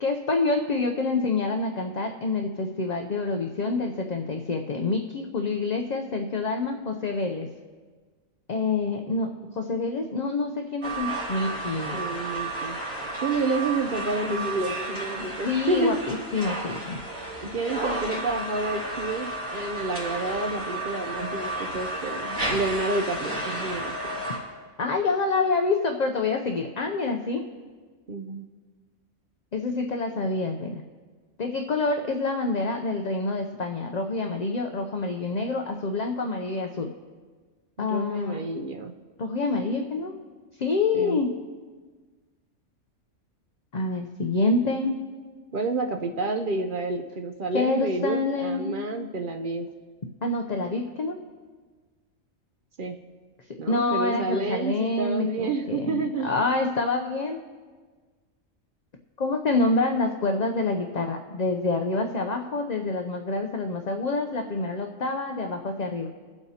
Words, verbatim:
¿Qué español pidió que le enseñaran a cantar en el Festival de Eurovisión del setenta y siete? Miki, Julio Iglesias, Sergio Dalma, José Vélez. Eh, no, José Vélez, no, no sé quién es ese. Miki. Ah, Miki. Julio Iglesias me faltaba el Julio Iglesias, no me Sí, acuerdo. guapísimo, sí. ¿Quién interpreta a Howard Hughes en La Aviadora, la película de Martin Scorsese? Leonardo DiCaprio. Ese me gusta. Ah, yo no la había visto, pero te voy a seguir. Ah, mira, sí. Ujú. Eso sí te la sabías, mira. ¿De qué color es la bandera del Reino de España? Rojo y amarillo, rojo, amarillo y negro, azul, blanco, amarillo y azul. Rojo y Ah, amarillo. rojo y amarillo, ¿que no? Sí. Sí. A ver, siguiente. ¿Cuál es la capital de Israel? Jerusalén, Beirut, Jerusalén. Amán, Tel Aviv. Ah, no, Tel Aviv, ¿que no? Sí. Sí. No, No, era Jerusalén, sí Jerusalén, me estabas bien. equivoqué. Ah, estaba bien. ¿Cómo se nombran las cuerdas de la guitarra? Desde arriba hacia abajo, desde las más graves a las más agudas, la primera a la octava, de abajo hacia arriba.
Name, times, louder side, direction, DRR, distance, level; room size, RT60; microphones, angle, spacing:
voice 1, 0.0-7.5 8.5-12.0 15.5-17.0 24.8-27.4 29.5-30.8 31.4-36.9 37.8-38.5 39.2-40.2 40.6-41.3 43.7-45.0 47.5-48.8 50.2-51.2 53.7-57.4 59.2-66.1, left 3 dB, 45° left, 3 dB, 0.5 m, -27 dB
sound 1, 10.8-24.4, right 2 dB, 80° right, 3.4 m, -32 dB
voice 2, 11.9-12.8 13.2-16.0 17.4-24.2 28.1-28.5 37.8-38.9 40.9-41.2 45.5-49.7 52.8-53.0 53.6-56.3, right 3 dB, 55° right, 5 dB, 0.6 m, -29 dB
22.0 x 8.0 x 2.8 m, 1.5 s
omnidirectional pair, 1.4 m